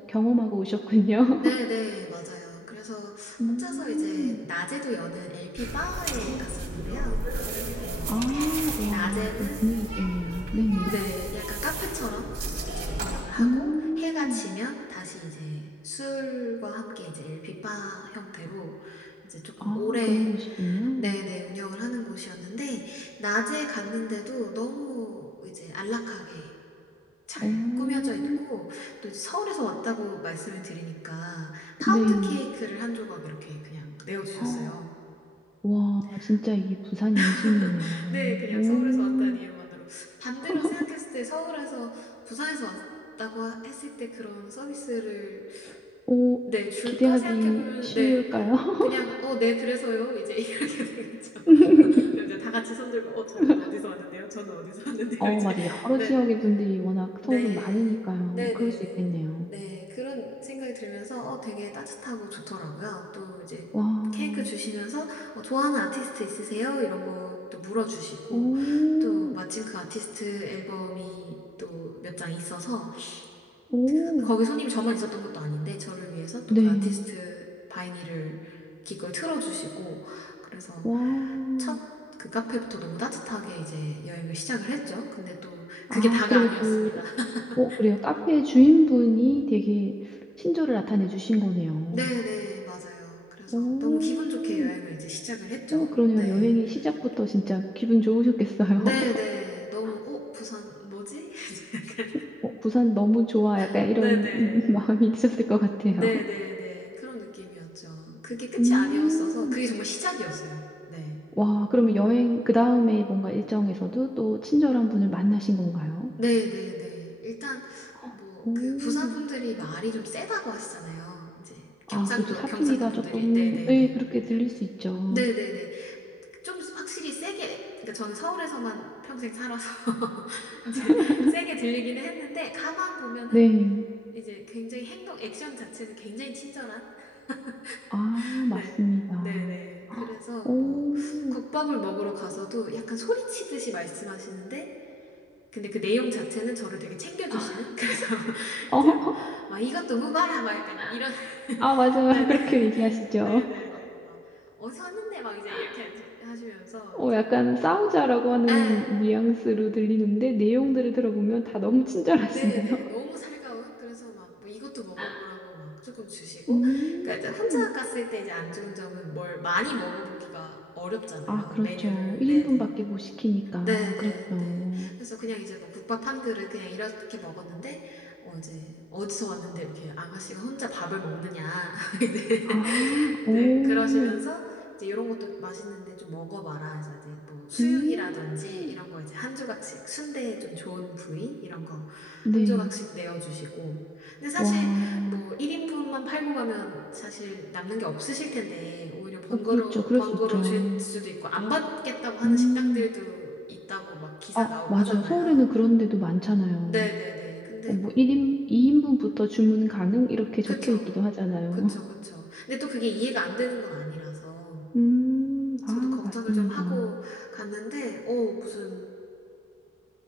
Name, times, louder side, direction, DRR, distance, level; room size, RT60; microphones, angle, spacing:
voice 1, 0.1-1.4 3.4-4.4 8.1-10.9 13.4-14.4 19.6-21.1 27.4-28.4 31.9-32.3 34.4-34.8 35.6-39.4 40.5-40.7 45.6-45.8 46.1-46.4 47.0-49.0 51.5-52.0 53.4-53.6 55.2-58.7 59.0-59.5 63.7-64.5 68.3-69.3 73.7-74.3 76.5-77.0 80.8-81.8 85.9-87.0 87.6-92.1 93.5-94.7 95.7-98.9 102.6-106.1 108.6-109.6 111.4-116.1 118.0-118.1 118.4-119.2 121.9-122.1 122.4-125.2 130.7-131.3 133.3-133.8 137.9-139.6 139.9-140.1 140.4-141.4 147.3-147.5 148.7-149.1 150.8-151.0 151.6-153.5 155.5-155.8 156.9-162.8 165.0-165.3 166.5-167.7 171.3-174.9 182.5-184.2 187.6-188.8 192.2-192.7 194.4-195.2 199.3-200.0 200.3-200.9 202.2-202.9 204.3-206.9 207.7-211.7 214.7-216.9, equal, 5° left, 2 dB, 0.5 m, -24 dB
voice 2, 1.4-9.8 10.8-12.3 12.7-26.5 27.3-34.9 36.1-36.4 37.1-42.8 43.2-45.7 46.5-48.5 48.8-51.4 52.2-56.3 57.2-57.9 58.3-59.1 59.5-63.7 64.1-73.2 74.2-81.8 82.2-87.8 91.9-96.5 98.8-102.1 103.6-104.6 105.9-111.2 116.2-124.0 125.1-126.0 126.4-133.4 134.1-137.8 138.1-138.8 139.2-144.7 145.5-152.5 152.7-152.9 153.2-154.2 154.6-157.4 158.5-158.9 162.3-172.7 173.6-205.4 206.7-208.0 210.5-210.9 211.5-211.8 212.1-214.7 215.7-218.9, left 1 dB, 40° left, 1 dB, 1.6 m, -33 dB
brushing brushes against stuff at ace hardware, 5.6-13.2, right 1 dB, 55° right, 3.2 m, -33 dB
23.5 x 15.0 x 3.0 m, 2.7 s
head